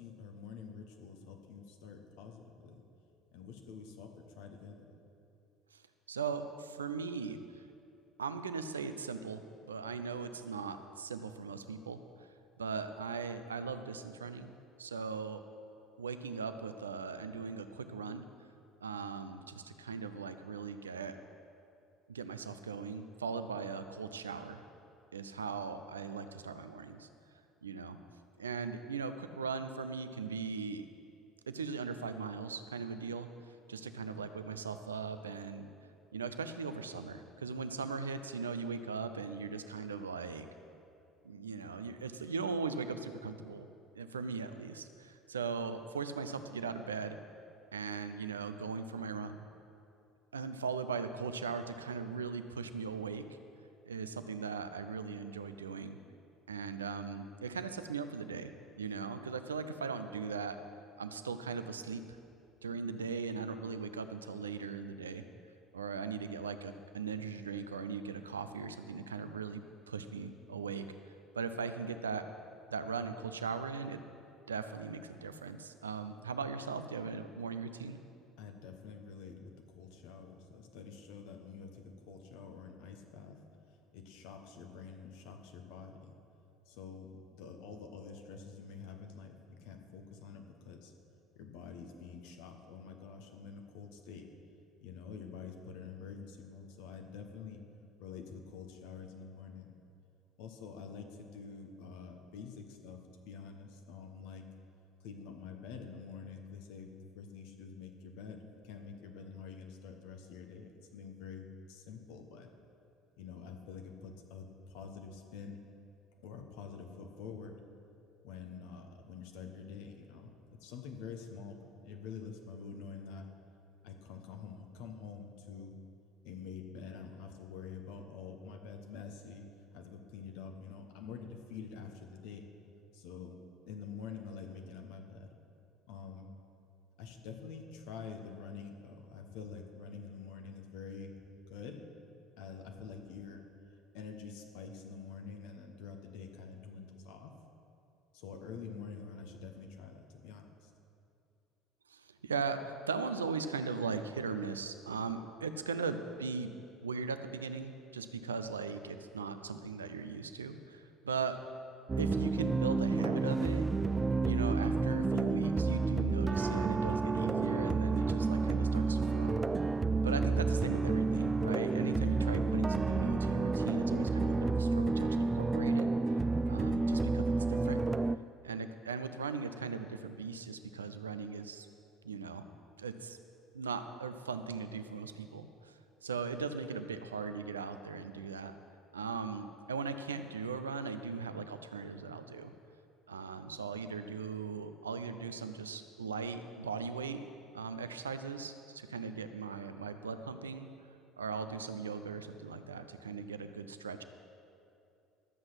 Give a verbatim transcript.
Our morning rituals help you start positively, and which could we swap or try together? So for me, I'm gonna say it's simple, but I know it's not simple for most people. But I I love distance running, so waking up with a, and doing a quick run, um, just to kind of like really get get myself going, followed by a cold shower, is how I like to start my mornings. You know, and you know, quick run for me can be, it's usually under five miles, kind of a deal, just to kind of like wake myself up, and you know, especially over summer, because when summer hits, you know, you wake up and you're just kind of like, you know, you, it's, you don't always wake up super comfortable, for me at least. So forcing myself to get out of bed and, you know, going for my run, and then followed by the cold shower to kind of really push me awake is something that I really enjoy doing. And um, it kind of sets me up for the day, you know, because I feel like if I don't do that, I'm still kind of asleep during the day and I don't really wake up until later in the day. Or I need to get like a, an energy drink, or I need to get a coffee or something to kind of really push me awake. But if I can get that, that run and cold shower in, it definitely makes a difference. Um, how about yourself? Do you have a morning routine? I definitely relate with the cold showers. Uh, studies show that when you have to take a cold shower or an ice bath, it shocks your brain and shocks your body. So the, all the other stresses you may have in life, you can't focus on it because your body's being shocked. Oh my gosh, I'm in a cold state. You know, your body's put in emergency mode. So I definitely relate to the cold showers in the morning. Also, I like to do uh, basic stuff, to be honest, um, like cleaning up my bed in the morning. They say the first thing you should do is make your bed. If you can't make your bed, then how are you going to start the rest of your day? It's something very simple, but, you know, I feel like it puts a positive spin or a positive foot forward when uh, when you're starting your day, you know. It's something very small. It really lifts my mood knowing that I can come home, come home to a made bed. I don't have to worry about, oh, my bed's messy, I have to go clean it up, you know. I'm already defeated after the day. So in the morning, I like making up my bed. Um, I should definitely try the running though. I feel like running in the morning is very good. As I feel like your energy spikes in the morning and then throughout the day it kind of dwindles off. So an early morning run, I should definitely try that, to be honest. Yeah, that one's always kind of like hit or miss. Um, it's gonna be weird at the beginning just because like it's not something that you're used to. But if you can build a habit of it, you know, after a few weeks, you do notice it and it does get easier, and then it just like kind of starts to flow. But I think that's the same with everything, right? Anytime you try putting something into your routine, it's always going to be nervous for potentially overrated, um, just because it's different. And it, and with running, it's kind of a different beast, just because running is, you know, it's not a fun thing to do for most people. So it does make it a bit hard to get out there and do that. Um, and when I can't do a run, I do have like alternatives that I'll do. Um, so I'll either do, I'll either do some just light body weight um, exercises to kind of get my, my blood pumping, or I'll do some yoga or something like that to kind of get a good stretch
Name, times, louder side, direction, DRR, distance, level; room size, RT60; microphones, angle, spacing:
voice 1, 0.0-2.8 3.3-4.8 78.4-83.4 83.9-86.2 86.7-90.9 91.3-94.2 94.8-97.6 98.0-99.7 100.4-103.0 103.3-104.4 105.0-108.4 108.6-112.5 113.2-115.6 116.2-117.5 118.2-120.3 120.6-123.3 123.8-125.8 126.2-129.5 129.7-132.4 132.9-133.4 133.6-135.3 135.9-136.3 137.0-141.8 142.4-143.4 143.9-147.3 148.1-150.7, left 6 dB, 65° left, 4 dB, 1.2 m, -47 dB
voice 2, 6.1-7.6 8.2-9.4 9.7-12.3 12.6-15.4 16.0-18.3 18.8-21.2 22.1-24.6 25.1-27.1 27.6-28.0 28.4-30.9 31.5-35.7 36.1-40.5 41.2-43.7 43.9-47.2 47.7-49.4 50.3-53.2 53.8-56.0 56.5-60.6 61.0-62.0 62.6-65.2 65.7-70.9 71.3-72.3 72.7-74.0 74.5-78.0 151.9-156.5 156.8-161.4 162.0-163.6 164.2-169.4 170.0-176.2 176.5-177.8 178.4-181.7 182.0-182.4 182.8-183.2 183.5-188.5 188.9-192.5 193.1-197.2 197.5-200.7 201.2-204.0, right 5 dB, 85° right, 11 dB, 0.5 m, -39 dB
sound 1, 161.9-178.2, right 3 dB, 20° right, 0.4 m, -30 dB
12.5 x 7.8 x 5.8 m, 2.6 s
figure-of-eight pair, 60°, 0 cm